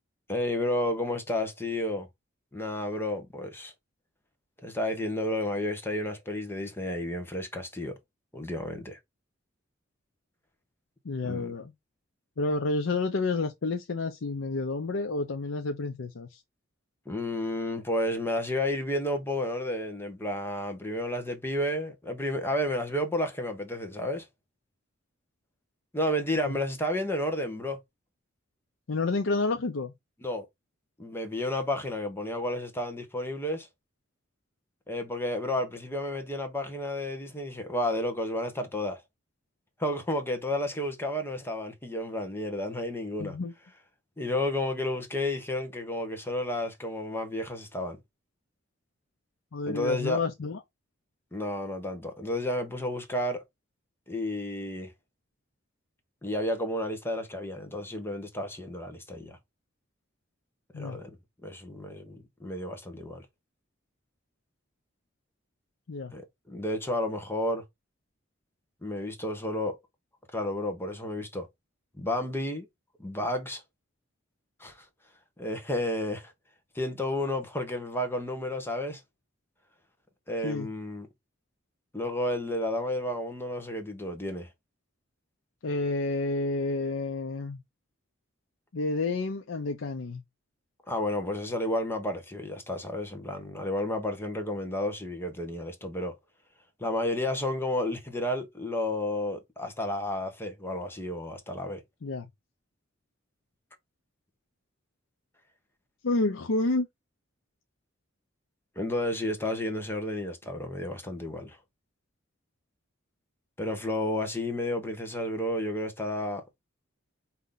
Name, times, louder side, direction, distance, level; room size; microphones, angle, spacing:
voice 1, 0.3-2.1 2.5-3.7 4.6-7.9 8.3-9.0 11.2-11.5 17.1-24.3 25.9-27.8 30.2-30.5 31.0-33.7 34.9-39.0 39.8-43.4 44.2-48.0 49.7-50.2 51.3-53.4 54.1-54.9 56.2-59.4 60.8-61.2 61.4-63.3 66.1-67.6 68.8-69.8 70.3-71.5 72.0-72.7 73.0-73.6 74.6-74.8 75.4-76.3 76.7-79.0 80.3-81.1 81.9-84.5 90.9-96.1 96.8-101.8 108.8-111.6 113.6-116.4, left 1 dB, 10° left, 0.9 m, -31 dB
voice 2, 11.0-11.7 12.4-16.4 26.4-26.5 28.9-29.9 43.2-43.5 49.5-50.6 60.7-61.0 65.9-66.1 80.4-80.7 85.6-87.6 88.7-90.2 102.0-102.3 106.0-106.9, left 3 dB, 90° left, 0.6 m, -30 dB
5.0 x 2.8 x 3.7 m
head